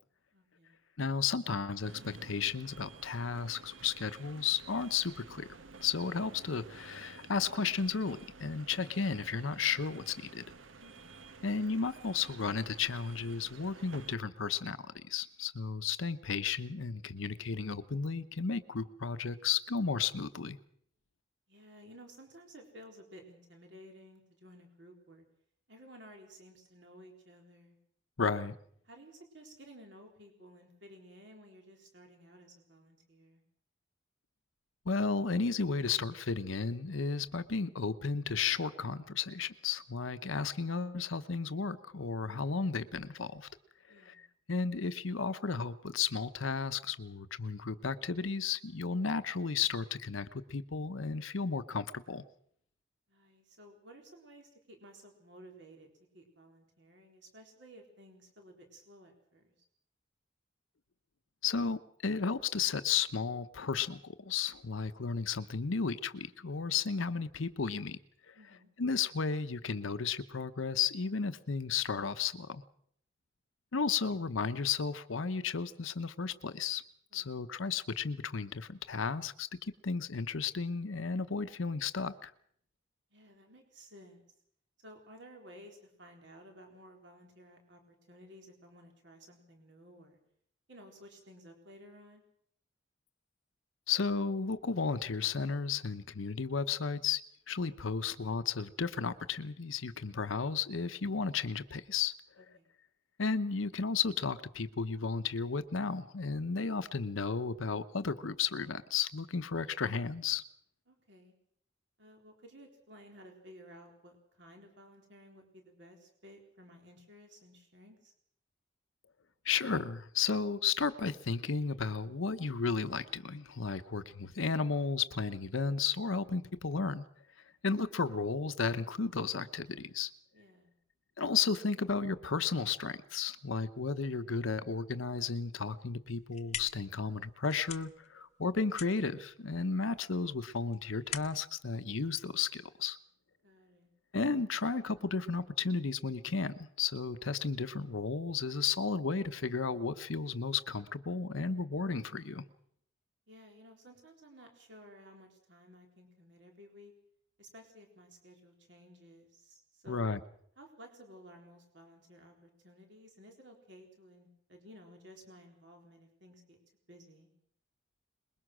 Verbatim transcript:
Now, sometimes expectations about tasks or schedules aren't super clear, so it helps to ask questions early and check in if you're not sure what's needed. And you might also run into challenges working with different personalities, so staying patient and communicating openly can make group projects go more smoothly. Right. Well, an easy way to start fitting in is by being open to short conversations, like asking others how things work or how long they've been involved. And if you offer to help with small tasks or join group activities, you'll naturally start to connect with people and feel more comfortable. So, it helps to set small personal goals, like learning something new each week or seeing how many people you meet. In this way, you can notice your progress even if things start off slow. And also remind yourself why you chose this in the first place. So, try switching between different tasks to keep things interesting and avoid feeling stuck. So, local volunteer centers and community websites usually post lots of different opportunities you can browse if you want to change a pace. And you can also talk to people you volunteer with now, and they often know about other groups or events looking for extra hands. Sure, so start by thinking about what you really like doing, like working with animals, planning events, or helping people learn, and look for roles that include those activities. And also think about your personal strengths, like whether you're good at organizing, talking to people, staying calm under pressure, or being creative, and match those with volunteer tasks that use those skills. And try a couple different opportunities when you can. So, testing different roles is a solid way to figure out what feels most comfortable and rewarding for you. Right.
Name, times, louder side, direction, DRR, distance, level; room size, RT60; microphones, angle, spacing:
voice 1, 0.3-0.8 10.8-11.2 21.5-25.2 25.7-27.8 28.9-33.4 43.9-44.2 53.1-55.9 56.1-59.5 68.4-68.7 77.1-77.4 83.1-84.2 84.8-90.2 90.7-92.2 102.4-102.7 110.9-111.4 112.0-118.1 130.3-130.8 143.4-143.9 153.3-156.9 157.4-160.1 160.6-166.6 166.9-167.3, equal, 65° right, 3 dB, 3.9 m, -55 dB
voice 2, 1.0-5.5 5.8-10.4 11.4-20.6 28.2-28.6 34.9-43.5 44.0-52.2 61.4-68.0 68.3-68.4 68.8-72.6 73.7-76.8 77.1-79.5 79.8-82.3 93.9-97.2 97.5-102.4 103.2-110.4 119.4-127.0 127.6-130.1 131.2-143.0 144.1-152.4 159.9-160.2, left 5 dB, 90° left, 12 dB, 0.8 m, -33 dB
sound 1, 1.8-14.2, right 4 dB, 90° right, 1.1 m, -52 dB
sound 2, 136.1-142.9, left 9 dB, 35° left, 0.9 m, -45 dB
22.5 x 21.5 x 6.2 m, 0.66 s
head